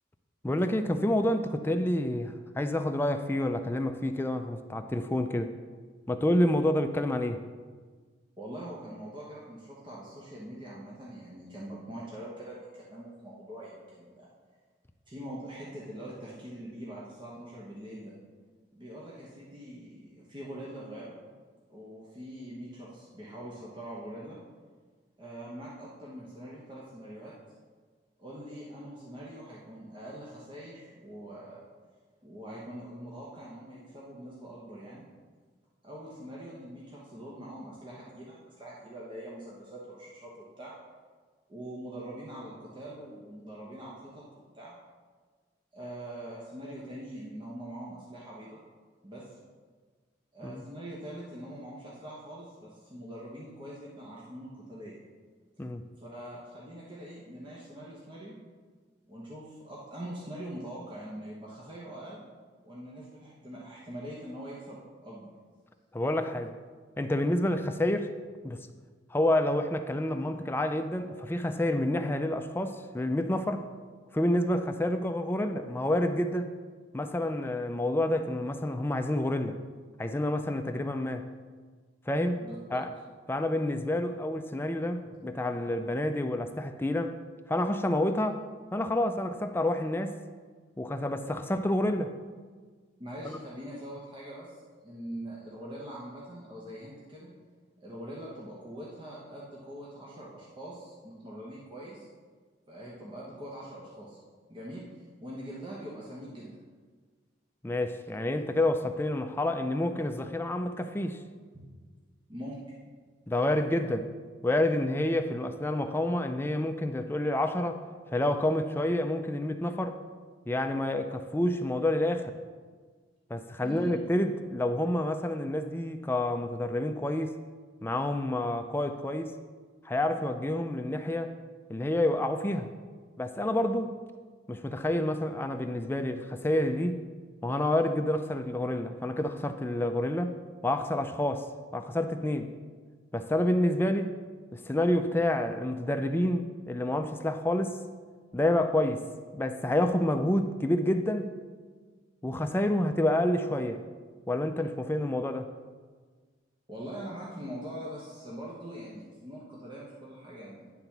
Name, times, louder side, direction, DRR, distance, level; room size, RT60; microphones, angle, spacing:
voice 1, 0.4-5.5 6.1-7.4 50.4-50.6 55.6-55.8 65.9-66.5 67.0-68.1 68.4-68.6 69.1-73.7 74.1-76.5 76.9-79.6 80.0-81.3 82.1-82.4 82.7-82.9 83.3-87.2 87.5-88.4 88.7-90.2 90.8-92.1 107.6-111.2 113.3-114.1 114.4-117.8 118.1-120.0 120.5-122.3 123.3-127.3 127.8-129.3 129.8-131.3 131.7-132.7 133.2-134.0 134.5-137.0 137.4-140.3 140.6-141.5 141.7-142.5 143.1-144.2 144.5-147.8 148.3-149.0 149.3-151.4 152.2-153.8 154.3-155.5, left 1 dB, 10° left, 7 dB, 0.4 m, -28 dB
voice 2, 8.4-14.3 15.1-18.1 18.7-21.2 21.7-24.4 25.2-27.3 28.2-31.6 32.2-35.0 35.8-40.7 41.5-44.7 45.7-48.6 49.0-49.4 50.3-55.0 56.0-58.4 59.1-62.2 62.6-65.3 70.1-70.4 82.4-82.8 93.0-97.3 97.8-102.1 102.7-104.2 104.5-106.5 111.5-111.6 112.3-112.6 123.6-124.0 156.7-160.7, right 1 dB, 25° right, -5 dB, 1.1 m, -43 dB
10.0 x 3.9 x 5.8 m, 1.5 s
head